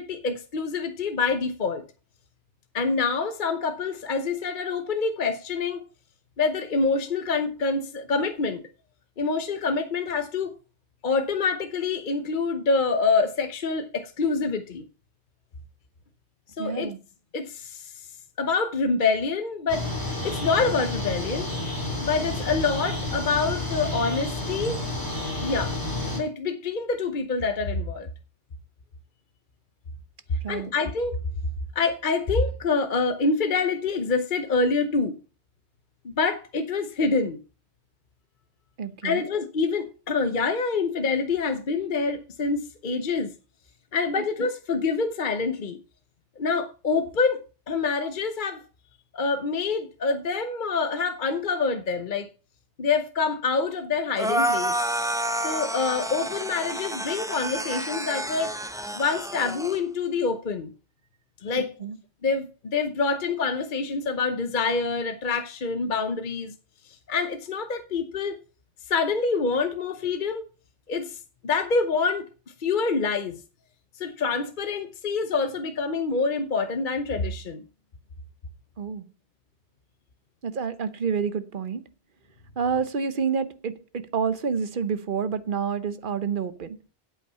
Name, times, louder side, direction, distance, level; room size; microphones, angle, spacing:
voice 1, 0.0-1.8 2.7-5.8 6.4-8.6 9.2-10.5 11.0-14.8 16.6-16.9 17.3-18.1 18.4-19.9 20.2-21.5 22.0-24.8 25.4-25.8 26.1-28.1 30.5-31.2 31.7-35.2 36.0-37.4 39.0-43.3 43.9-45.8 46.4-47.4 47.7-48.6 49.1-52.3 52.8-54.8 55.4-58.5 58.9-60.7 61.4-61.7 62.2-62.5 62.7-66.5 66.9-68.4 68.9-70.5 70.9-71.2 71.4-72.3 72.6-73.4 74.0-77.6, left 4 dB, 45° left, 1.0 m, -26 dB
voice 2, 16.6-17.0 30.4-30.7 38.8-39.2 61.6-62.0 78.8-79.1 80.4-81.9 82.6-86.8, right 6 dB, 50° right, 1.0 m, -28 dB
sound 1, 19.7-26.2, left 1 dB, 15° left, 2.9 m, -30 dB
sound 2, 54.2-59.8, right 1 dB, 5° right, 0.4 m, -29 dB
8.5 x 8.4 x 5.6 m
omnidirectional pair, 1.2 m